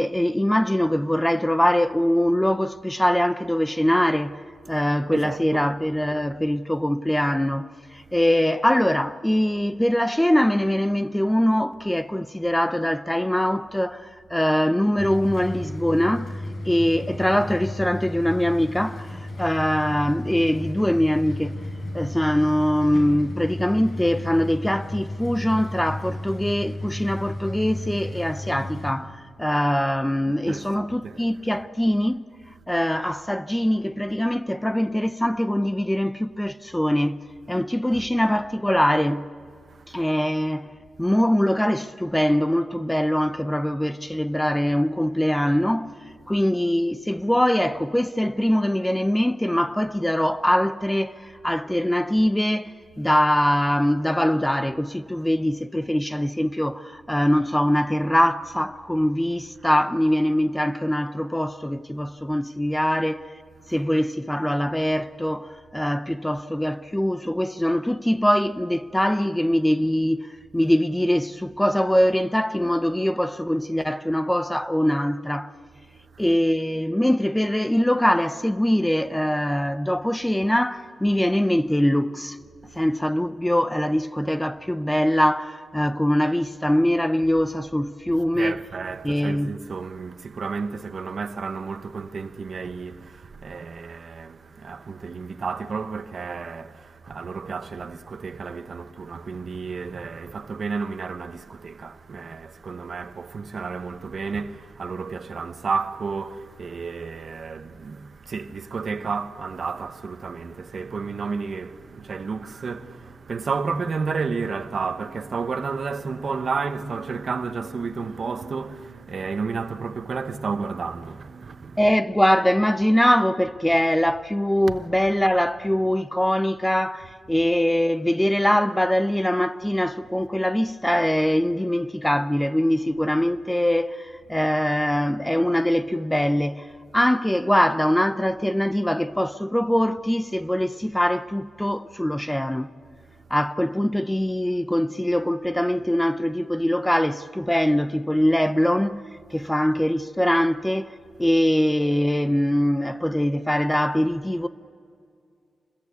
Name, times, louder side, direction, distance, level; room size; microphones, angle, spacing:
voice 1, 0.0-4.4 4.7-7.7 7.9-16.4 16.6-21.6 21.9-32.2 32.7-37.2 37.5-39.2 39.9-40.7 41.0-45.9 46.3-63.3 63.7-75.5 76.2-82.4 82.8-88.6 89.0-89.5 121.8-136.7 136.9-142.7 143.3-154.5, equal, 5° left, 0.5 m, -23 dB
voice 2, 4.8-5.7 30.2-31.2 37.9-38.0 39.7-40.0 63.7-63.8 76.1-76.3 88.1-121.9 123.7-123.8 124.7-124.8 127.3-127.4, right 5 dB, 50° right, 1.0 m, -32 dB
sound 1, 15.0-28.9, left 1 dB, 65° left, 6.1 m, -33 dB
28.0 x 21.5 x 8.4 m
wide cardioid pair, 145°, 0 cm